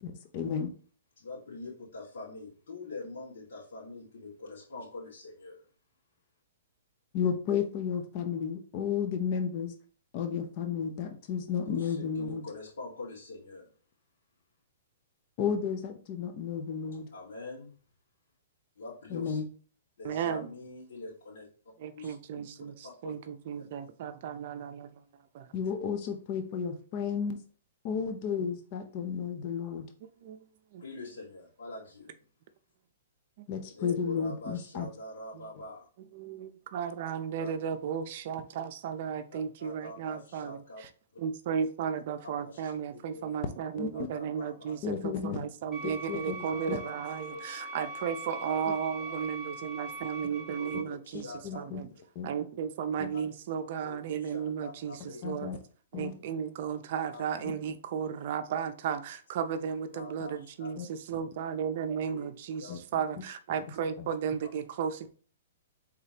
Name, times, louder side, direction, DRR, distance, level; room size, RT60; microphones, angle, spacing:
voice 1, 0.0-0.7 7.1-9.7 10.1-12.4 15.4-17.1 19.1-19.5 25.5-27.4 27.8-29.9 33.5-34.9 43.8-43.9 44.8-45.4 46.1-46.4 46.7-46.8 51.4-51.8 52.1-52.3 53.0-53.1 55.2-55.6 55.9-56.1 60.8-60.9 62.7-62.8 64.0-64.1, left 7 dB, 40° left, 6 dB, 0.6 m, -32 dB
voice 2, 1.2-5.6 11.7-13.7 17.1-17.8 18.8-19.4 20.0-21.5 21.9-22.4 22.8-23.1 30.8-32.2 33.8-35.9 37.4-37.5 39.3-40.8 41.1-41.2 42.2-43.4 43.9-44.8 46.5-46.9 47.3-47.4 48.4-48.5 49.1-49.2 50.5-51.6 53.1-53.3 53.8-55.3 57.1-57.3 59.9-60.7 62.1-62.3 62.6-62.7 64.4-64.5, left 2 dB, 75° left, -6 dB, 2.0 m, -44 dB
voice 3, 20.0-20.5 21.8-25.0 25.3-25.5 30.0-30.4 30.7-30.8 33.4-33.5 35.3-35.4 36.1-40.9 41.2-51.9 52.2-55.5 55.9-65.1, right 7 dB, 50° right, 10 dB, 0.5 m, -34 dB
sound 1, 45.7-50.8, right 1 dB, 5° right, 0.9 m, -41 dB
4.9 x 3.6 x 2.9 m, 0.41 s
hypercardioid pair, 150°, 0 cm